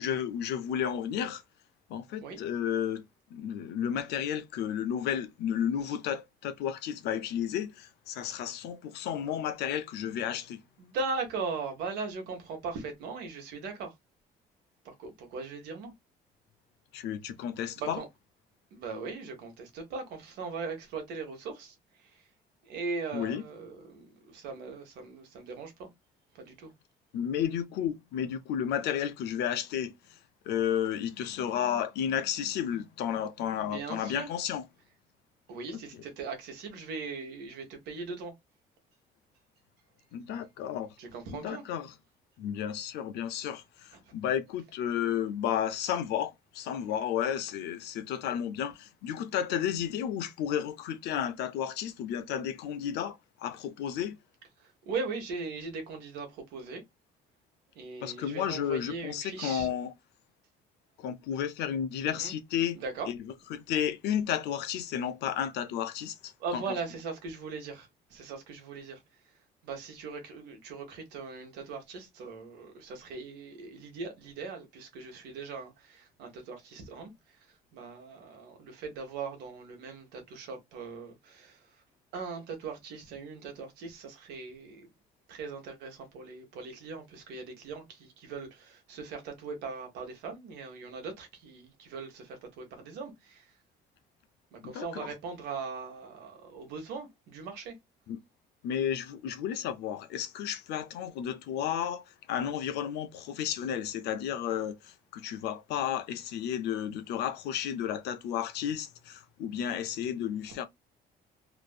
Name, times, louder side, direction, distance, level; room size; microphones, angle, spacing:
voice 1, 0.0-1.4 1.9-3.0 3.3-10.6 16.9-18.0 23.1-23.4 27.1-29.9 30.5-34.6 35.7-35.8 40.1-40.9 41.3-41.9 42.4-54.2 58.0-59.9 61.0-62.8 63.1-66.8 94.6-95.1 98.1-98.2 98.6-110.6, left 9 dB, 80° left, 0.6 m, -32 dB
voice 2, 10.8-13.9 14.8-15.9 17.8-18.1 18.7-22.2 22.6-25.9 26.4-26.7 33.6-34.3 35.5-38.3 41.0-41.6 54.6-56.8 57.7-59.7 62.0-62.3 62.7-63.1 66.4-69.0 69.6-77.1 77.7-81.7 82.1-84.9 85.3-93.5 94.5-97.7, right 4 dB, 85° right, 1.2 m, -39 dB
3.0 x 2.6 x 2.3 m
cardioid pair, 110°, 17 cm